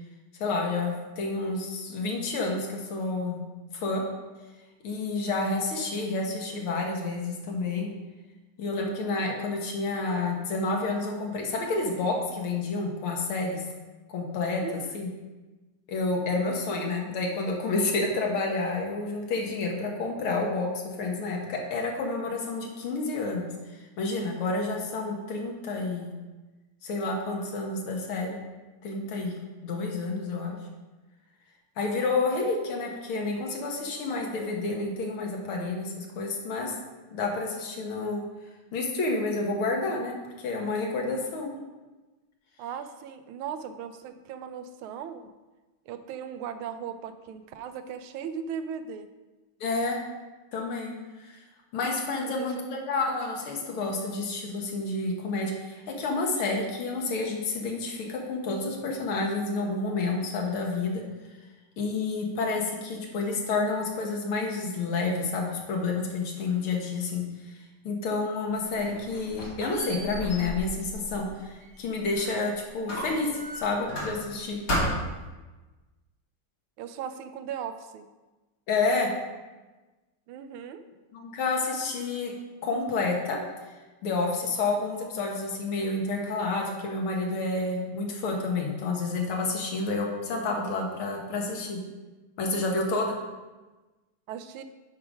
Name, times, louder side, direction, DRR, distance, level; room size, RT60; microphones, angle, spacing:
voice 1, 0.4-3.5 3.7-4.0 4.8-7.9 8.6-13.6 14.1-14.6 14.9-15.1 15.9-23.5 24.0-26.1 26.8-28.4 28.8-29.4 29.6-30.6 31.8-36.7 37.1-38.2 38.7-41.5 49.6-50.0 50.5-50.9 51.2-51.4 51.7-61.0 61.8-67.2 67.8-73.3 73.6-74.6 78.7-79.1 81.1-82.3 82.6-83.4 84.0-91.8 92.4-93.2, left 3 dB, 75° left, 0 dB, 2.1 m, -29 dB
voice 2, 14.6-15.0 42.6-45.3 45.9-49.1 52.2-52.9 76.8-78.1 80.3-80.8 94.3-94.6, right 7 dB, 80° right, 9 dB, 1.4 m, -38 dB
Squeak, 68.6-72.4 72.9-74.4 74.7-75.2, equal, 50° left, 3.0 m, -33 dB
10.0 x 3.8 x 5.0 m, 1.2 s
omnidirectional pair, 2.4 m